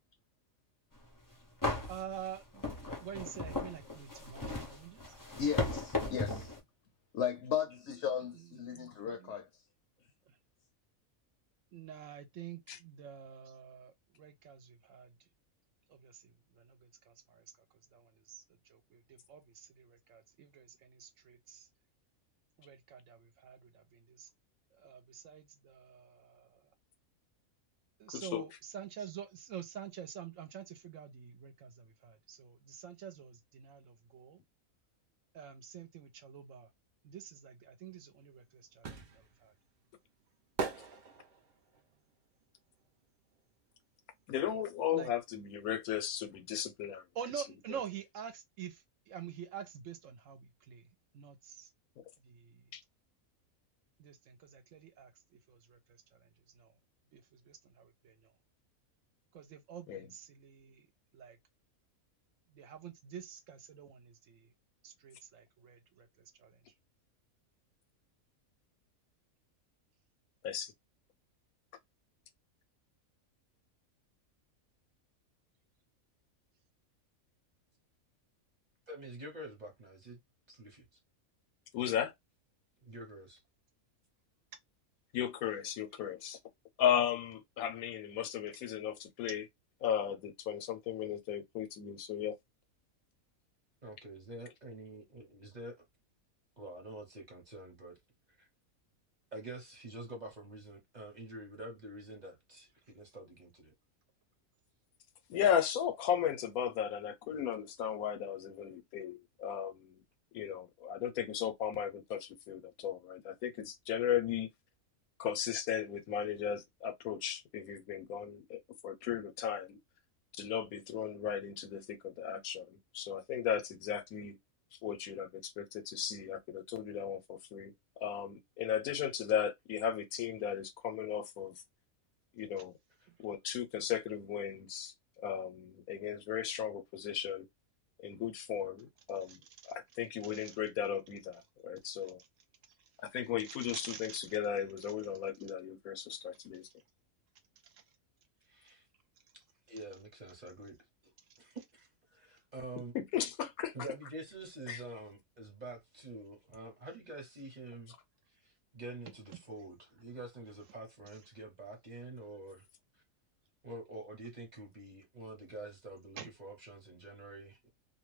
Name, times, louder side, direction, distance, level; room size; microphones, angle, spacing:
sound 1, 1.0-1.1 1.6-6.6, left 2 dB, 25° left, 0.4 m, -37 dB
voice 1, 1.9-5.0 8.3-9.4 11.7-15.1 15.9-17.5 17.9-18.4 18.7-21.7 22.6-24.3 24.8-26.7 28.0-34.4 35.3-36.7 37.0-39.5 44.9-45.1 47.1-50.9 51.1-51.7 52.2-52.6 54.0-55.1 55.5-56.3 56.5-56.7 57.1-58.2 59.3-60.9 61.1-61.4 62.5-64.5 64.8-66.6 133.1-133.2 139.3-139.4 139.6-139.7 140.2-140.6 143.4-144.3 147.6-147.8 166.2-166.3, right 8 dB, 70° right, 0.9 m, -48 dB
voice 2, 5.4-6.5 7.1-9.5, left 8 dB, 65° left, 0.8 m, -35 dB
voice 3, 28.1-28.4 44.3-47.0 47.7-47.8 52.7-52.8 59.9-60.1 70.4-70.7 81.7-82.1 85.1-86.4 86.8-89.4 89.8-92.4 105.3-110.0 110.3-114.5 115.2-119.8 120.4-124.4 124.8-127.7 128.0-131.6 132.3-132.7 133.2-134.9 135.2-137.5 138.0-139.4 139.7-142.2 143.1-146.7 152.9-153.7 154.7-154.8, left 9 dB, 85° left, 1.1 m, -35 dB
sound 2, 38.0-43.8 44.1-45.7 45.9-46.0, right 5 dB, 50° right, 0.6 m, -43 dB
voice 4, 78.9-80.2 80.5-80.9 82.8-83.4 93.8-95.8 96.6-98.0 98.4-98.5 99.3-103.7 133.0-133.1 148.5-148.9 149.3-150.8 151.0-151.1 151.4-152.9 153.7-157.9 158.3-162.6 162.9-163.0 163.6-167.7, right 2 dB, 35° right, 0.9 m, -47 dB
2.5 x 2.2 x 3.0 m
omnidirectional pair, 1.5 m